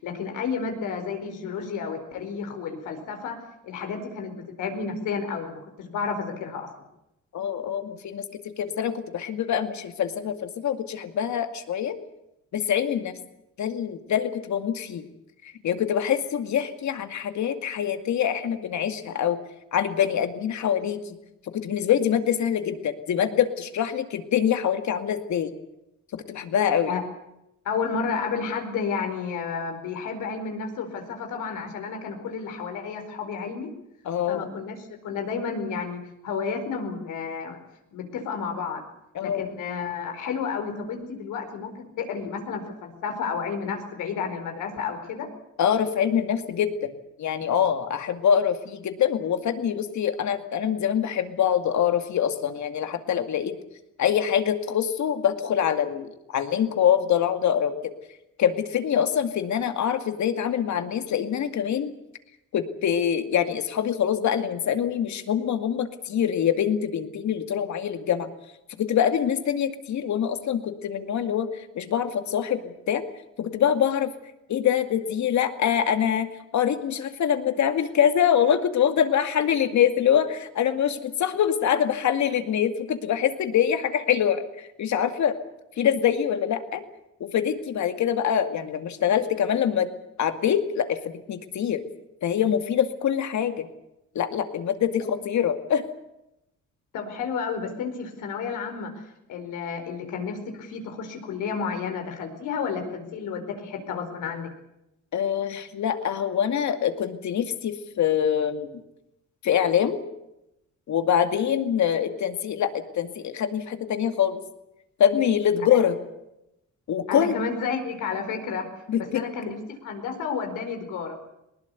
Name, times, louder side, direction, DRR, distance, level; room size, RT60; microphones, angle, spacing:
voice 1, 0.0-6.7 26.9-27.0 27.6-33.7 34.3-34.8 35.0-37.6 37.9-38.8 39.2-45.3 95.0-95.1 96.9-98.9 99.3-104.5 117.1-118.7 119.1-119.6 119.8-121.2, left 5 dB, 85° left, 5 dB, 4.6 m, -31 dB
voice 2, 7.3-8.2 8.6-12.0 12.5-13.2 13.6-15.1 15.6-19.4 19.7-21.2 21.5-25.6 26.3-26.9 34.1-34.4 39.2-39.5 45.6-46.9 47.2-53.5 54.0-57.9 58.4-61.9 62.5-68.3 68.8-73.0 73.4-74.1 74.5-85.4 85.8-86.8 87.2-89.9 90.2-91.8 92.2-93.7 94.1-95.9 105.1-108.7 109.4-110.0 110.9-114.4 115.0-116.0 116.9-117.4 118.9-119.2, left 9 dB, 70° left, 8 dB, 2.3 m, -24 dB
20.5 x 20.0 x 8.4 m, 0.86 s
cardioid pair, 90°, 30 cm